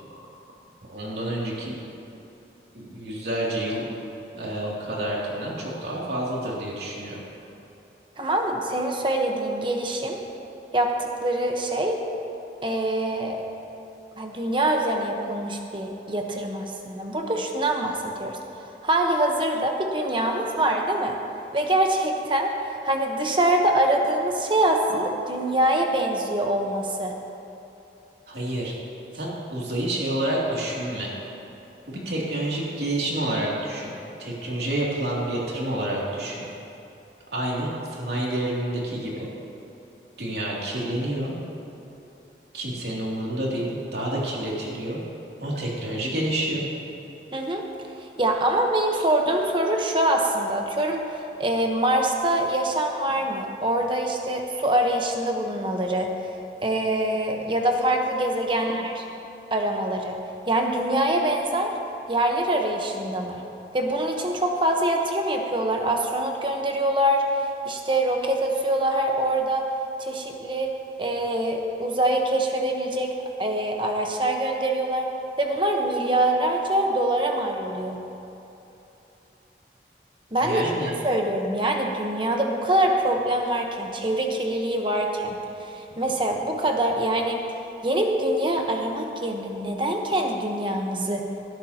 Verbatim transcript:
Ondan önceki yüzlerce yıl e, kadarkinden çok daha fazladır diye düşünüyorum. Ama senin söylediğin gelişim, yaptıkları şey ee, dünya üzerine yapılmış bir yatırım aslında. Burada şundan bahsediyoruz. Hali hazırda bir dünyamız var değil mi? Ve gerçekten hani dışarıda aradığımız şey aslında dünyaya benziyor olması. Hayır, sen uzayı şey olarak düşünme. Bu bir teknolojik gelişim olarak düşün. Teknolojiye yapılan bir yatırım olarak düşün. Aynı sanayi devrimindeki gibi. Dünya kirleniyor. Kimsenin umurunda değil. Daha da kirletiliyor. Ama teknoloji gelişiyor. Hı hı. Ya ama benim sorduğum soru şu aslında. Atıyorum e, Mars'ta yaşam var mı? Orada işte su arayışında bulunmaları e, ya da farklı gezegenler aramaları. Yani dünyaya benzer yerler arayışında mı? Ve bunun için çok fazla yatırım yapıyorlar. Astronot gönderiyorlar, işte roket atıyorlar orada. Çeşitli e, uzayı keşfedebilecek e, araçlar gönderiyorlar. Ve bunlar milyarlarca dolara mal oluyor. Ben de şunu söylüyorum. Yani dünyada bu kadar problem varken, çevre kirliliği varken, mesela bu kadar yani yeni bir dünya aramak yerine neden kendi dünyamızı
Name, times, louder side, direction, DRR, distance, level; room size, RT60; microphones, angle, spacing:
voice 1, 0.9-1.8 2.7-3.8 4.3-7.2 28.3-28.7 29.1-31.1 31.9-33.9 34.2-36.5 37.3-39.3 40.2-41.4 42.5-45.0 45.4-46.6 80.4-80.9, right 1 dB, 70° right, -5 dB, 2.8 m, -28 dB
voice 2, 8.2-10.2 10.7-12.0 12.6-13.4 14.2-18.4 18.8-21.2 21.5-27.1 47.3-47.7 48.0-56.1 56.6-59.0 59.5-60.2 60.5-61.7 62.1-63.4 63.7-69.7 70.0-70.7 71.0-75.1 75.4-78.0 80.3-80.6 81.0-87.4 87.8-91.3, right 1 dB, 30° right, 2 dB, 1.0 m, -24 dB
18.0 x 12.5 x 2.9 m, 3.0 s
head